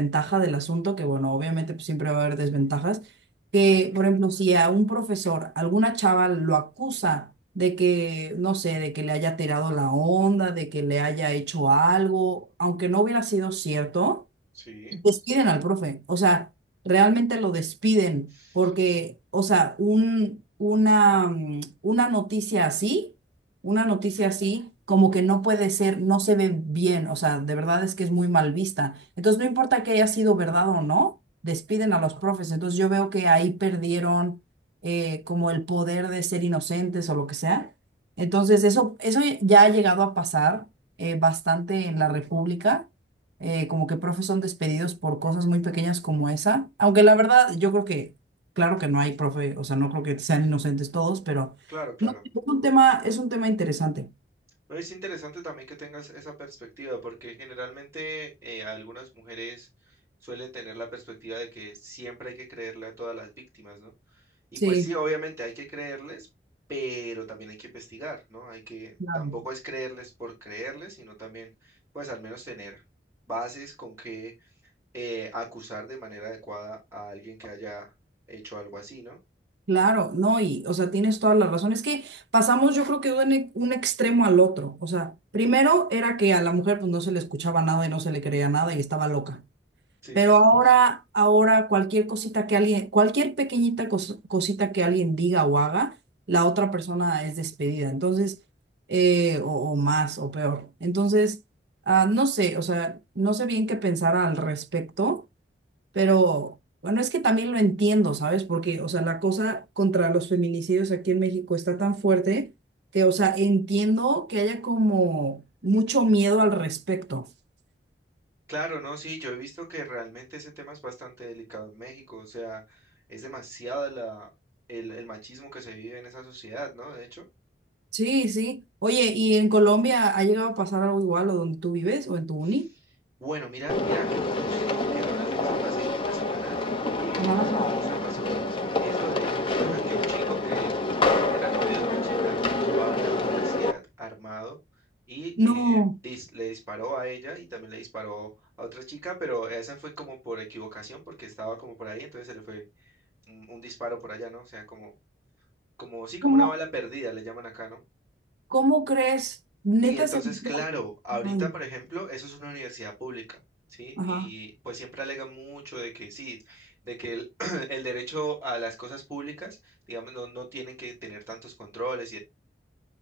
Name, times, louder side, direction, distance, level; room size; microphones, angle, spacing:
voice 1, 0.0-3.0 3.5-14.2 14.9-16.5 16.8-23.1 23.6-31.1 31.4-34.4 34.8-37.7 38.2-40.6 41.0-42.8 43.4-48.1 48.6-51.5 52.0-52.1 52.5-54.1 64.6-64.9 69.0-69.4 79.7-89.4 90.1-95.9 96.3-98.4 98.9-101.4 101.9-105.2 105.9-106.5 106.8-112.5 112.9-117.3 127.9-132.7 137.2-137.5 145.4-146.0 156.2-156.5 158.5-159.4 159.6-160.2 161.2-161.5 164.0-164.3, right 3 dB, 75° right, 0.9 m, -23 dB
voice 2, 14.5-15.0 51.7-52.2 54.7-59.7 60.2-63.9 64.5-66.3 66.7-72.8 73.3-74.3 74.9-77.9 78.3-79.2 90.0-90.3 118.5-122.8 123.1-124.3 124.7-127.2 132.4-132.6 133.2-136.6 137.0-137.4 137.7-139.3 139.6-140.7 141.3-144.6 145.1-148.3 148.6-152.6 153.3-154.9 155.8-157.8 159.8-163.4 163.7-172.2, right 2 dB, 15° right, 4.1 m, -37 dB
sound 1, 133.7-143.7, left 2 dB, 30° left, 1.0 m, -27 dB
10.5 x 4.8 x 2.8 m
head